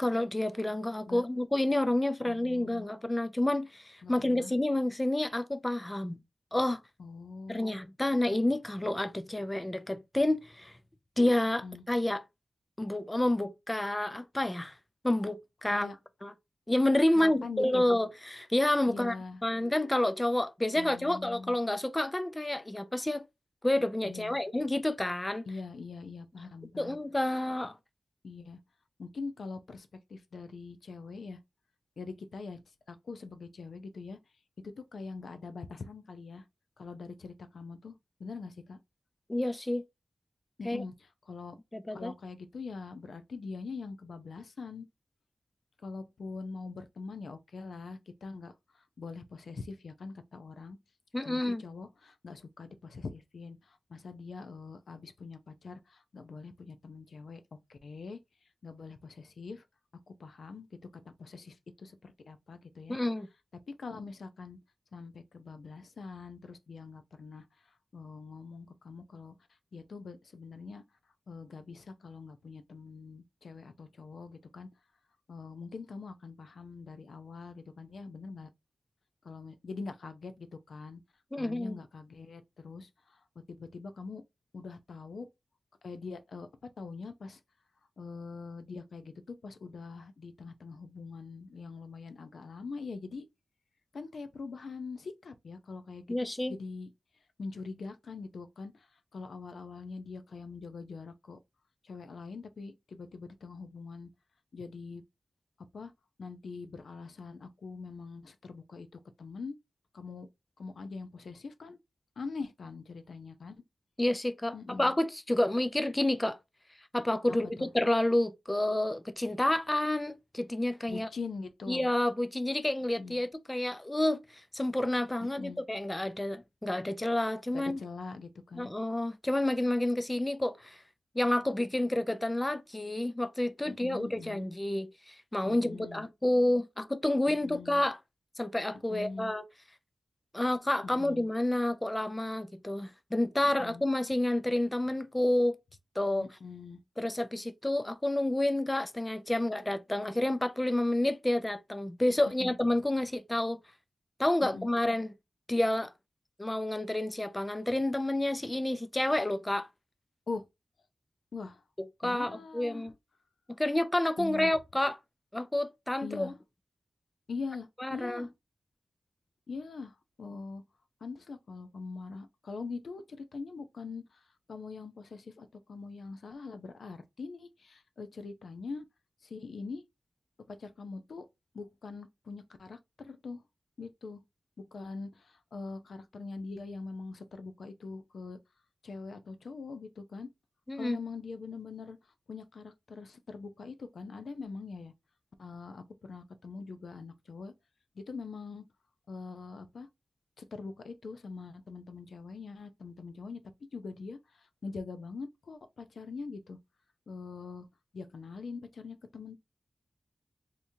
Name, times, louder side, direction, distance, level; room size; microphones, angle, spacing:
voice 1, 0.0-6.2 6.5-6.8 7.5-10.7 11.2-12.2 12.8-14.7 15.0-15.9 16.2-16.3 16.7-19.2 19.4-23.2 23.6-25.4 26.8-27.7 39.3-39.8 40.6-40.8 41.7-42.1 51.1-51.6 62.9-63.3 81.3-81.8 96.1-96.5 114.0-116.4 116.9-121.1 121.7-124.2 124.5-127.8 128.6-130.8 131.2-138.0 138.4-139.4 140.3-145.6 146.0-146.3 147.0-153.6 154.2-155.1 155.5-155.9 156.4-159.7 162.0-162.9 163.5-165.0 165.3-166.3 167.8-168.3 190.7-191.0, left 1 dB, 15° left, 0.3 m, -29 dB
voice 2, 2.3-2.9 4.0-4.5 7.0-7.8 11.6-11.9 15.7-16.0 17.1-17.9 18.9-19.4 20.8-21.5 24.1-24.4 25.4-27.0 28.2-28.6 29.0-31.4 32.0-32.6 32.9-34.2 34.6-36.4 36.8-37.9 38.2-38.8 40.6-41.6 41.9-44.9 45.8-50.8 51.2-58.2 58.6-59.6 60.1-63.0 63.7-64.6 64.9-67.4 67.9-69.3 69.7-70.8 71.3-74.7 75.3-78.5 79.2-81.0 81.4-83.2 83.5-84.2 84.5-85.3 85.8-87.4 88.0-93.3 93.9-96.9 97.4-101.4 101.8-104.1 104.5-105.0 105.7-105.9 106.2-108.9 109.2-109.6 109.9-110.3 110.6-111.8 112.2-113.6 114.5-114.9 117.3-117.7 120.9-121.9 123.0-123.2 125.2-125.6 127.5-128.7 133.7-134.5 135.5-136.1 137.3-137.9 138.9-139.3 140.8-141.3 143.6-143.8 146.2-146.8 152.4-152.5 154.4-154.7 160.3-160.5 161.3-161.6 162.0-162.8 164.2-164.5 166.0-166.3 167.3-168.3 169.5-170.6 171.0-178.9 179.2-179.9 180.5-181.3 181.5-183.4 183.8-184.2 184.7-188.4 188.8-190.3 190.7-192.0 192.3-194.9 195.4-197.5 198.0-198.7 199.1-199.9 200.4-203.4 203.7-206.6 207.1-207.7 207.9-209.4, left 4 dB, 85° left, 0.5 m, -43 dB
3.6 x 2.9 x 2.6 m
wide cardioid pair, 85°, 0 cm